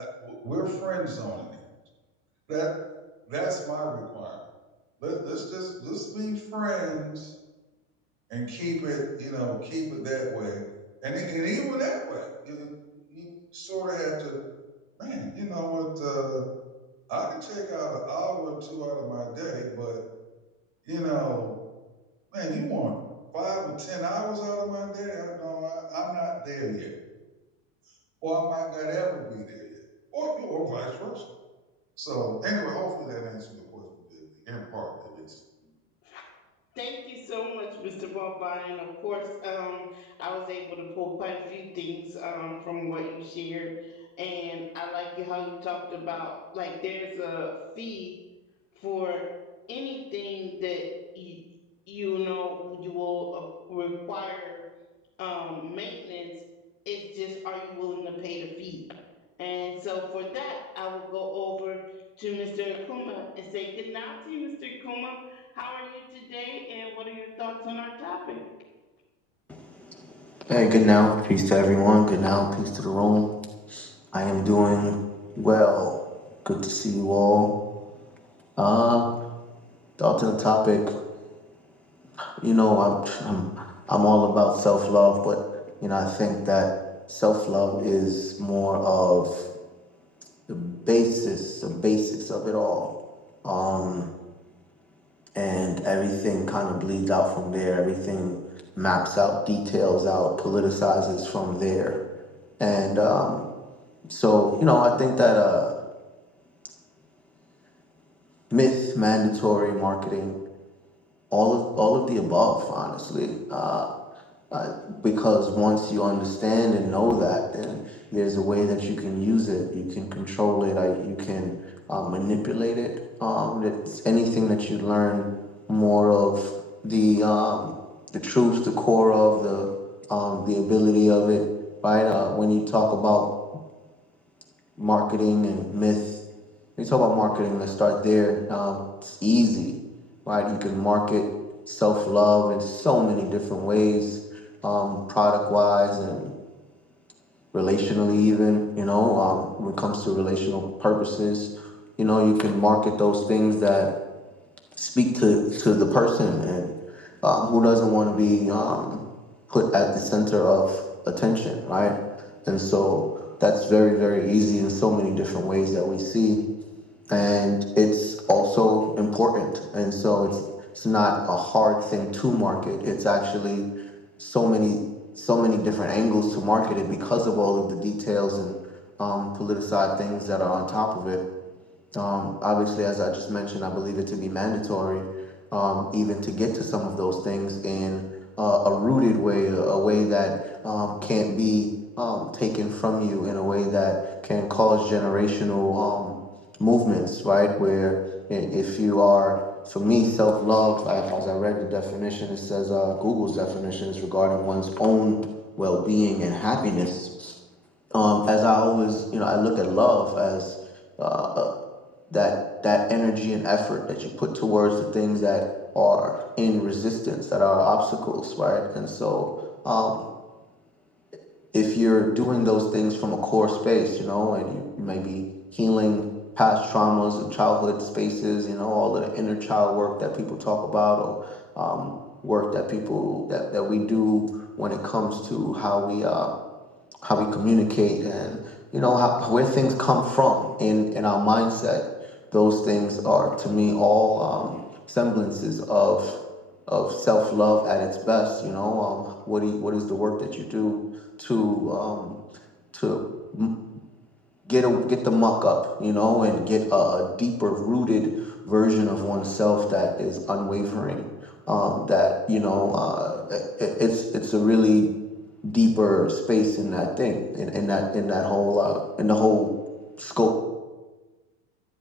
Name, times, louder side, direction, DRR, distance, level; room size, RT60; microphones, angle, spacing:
voice 1, 0.0-1.6 2.5-2.7 3.3-4.4 5.0-7.3 8.3-10.6 11.0-12.7 13.1-14.4 15.0-16.4 17.1-20.0 20.8-21.5 22.3-22.9 23.3-26.9 28.2-29.8 30.1-31.2 32.0-35.4, right 2 dB, 55° right, -1 dB, 6.3 m, -31 dB
voice 2, 36.7-48.1 48.7-49.3 49.7-50.9 51.1-51.4 51.9-54.6 55.2-56.3 56.9-58.8 59.4-68.4, left 6 dB, 25° left, -6 dB, 2.4 m, -35 dB
voice 3, 69.5-70.0 70.4-73.3 73.7-75.0 75.4-76.0 76.5-77.5 78.6-79.1 80.0-80.9 82.2-85.4 85.8-86.7 87.1-89.5 90.5-92.9 93.4-94.1 95.3-98.4 98.8-102.0 102.6-103.4 104.1-105.7 108.5-110.3 111.3-113.9 114.5-114.7 115.0-121.5 121.9-122.9 123.2-125.3 125.7-126.5 126.8-127.8 128.2-129.7 130.1-131.4 131.8-133.3 134.8-136.2 136.8-139.8 140.3-141.2 141.7-144.2 144.6-146.3 147.5-151.7 152.0-153.9 154.8-159.0 159.5-166.4 167.1-170.4 170.7-173.9 174.2-174.8 175.2-178.6 179.0-181.2 181.9-185.0 185.5-188.0 188.4-191.7 192.0-196.2 196.6-198.0 198.3-199.4 199.7-205.2 205.6-207.3 207.9-210.6 211.0-211.5 212.1-212.3 212.6-215.4 215.7-219.3 219.6-220.0 221.5-225.2 225.5-226.1 226.4-231.9 232.2-236.3 237.0-241.8 242.3-244.6 244.9-246.2 246.7-250.8 251.2-252.2 252.7-253.0 253.3-253.5 254.5-264.9 265.4-269.5 270.0-270.3, left 2 dB, 5° left, -1 dB, 0.4 m, -23 dB
13.0 x 7.4 x 9.6 m, 1.2 s
supercardioid pair, 180°, 41 cm